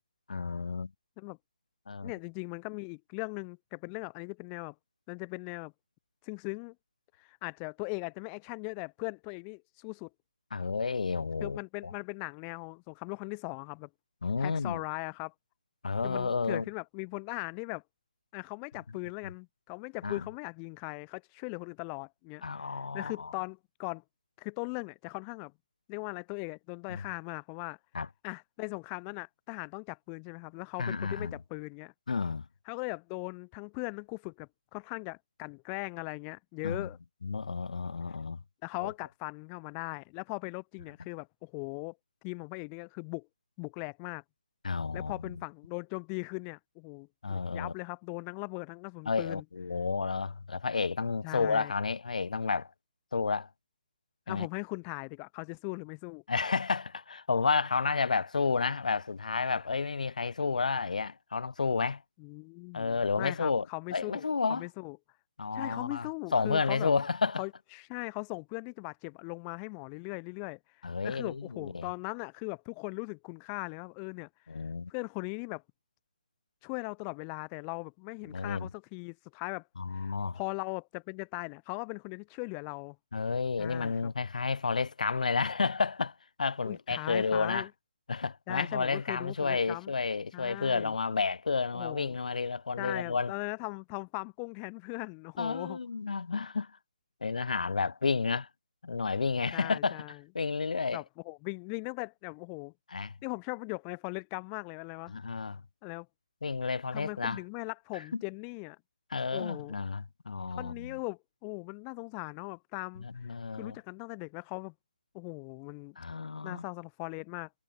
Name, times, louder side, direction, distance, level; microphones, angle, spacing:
voice 1, 0.3-0.9 1.9-2.1 10.5-11.9 14.2-14.8 15.8-16.6 20.0-20.2 22.4-23.3 26.9-27.0 27.9-28.1 30.8-31.4 32.1-32.5 36.6-36.9 37.2-38.4 38.8-38.9 44.6-45.4 47.2-47.7 49.1-52.7 53.1-53.5 54.3-54.5 56.3-62.0 62.7-63.7 63.9-64.7 65.4-67.4 70.8-71.9 74.5-74.9 78.2-78.7 79.8-80.4 83.1-87.7 88.1-93.3 95.4-96.8 97.2-98.5 98.8-100.0 100.3-101.0 102.9-103.1 105.1-105.6 106.4-107.4 107.9-108.2 109.1-111.0 113.0-113.8 116.0-116.6, left 4 dB, 55° left, 0.7 m, -31 dB
voice 2, 2.0-4.7 5.1-5.7 6.2-6.8 7.2-10.1 11.4-13.9 14.4-15.3 16.0-17.8 18.3-24.0 24.4-25.5 25.9-27.8 28.2-31.9 32.7-37.0 38.6-42.0 42.2-43.3 43.6-44.2 44.9-49.4 51.2-51.7 54.3-56.2 62.2-64.2 64.5-65.0 65.5-66.9 67.4-70.6 71.0-74.6 74.9-75.6 76.6-79.6 79.9-83.0 83.6-84.1 86.6-87.7 88.5-89.9 90.3-91.0 91.7-92.2 92.8-95.8 99.5-100.2 100.9-102.7 103.2-105.1 105.8-106.1 106.9-108.8 109.3-109.7 110.5-113.1 113.6-114.7 115.1-116.0 116.4-117.5, left 40 dB or more, 10° left, 0.4 m, -39 dB
hypercardioid pair, 180°, 5 cm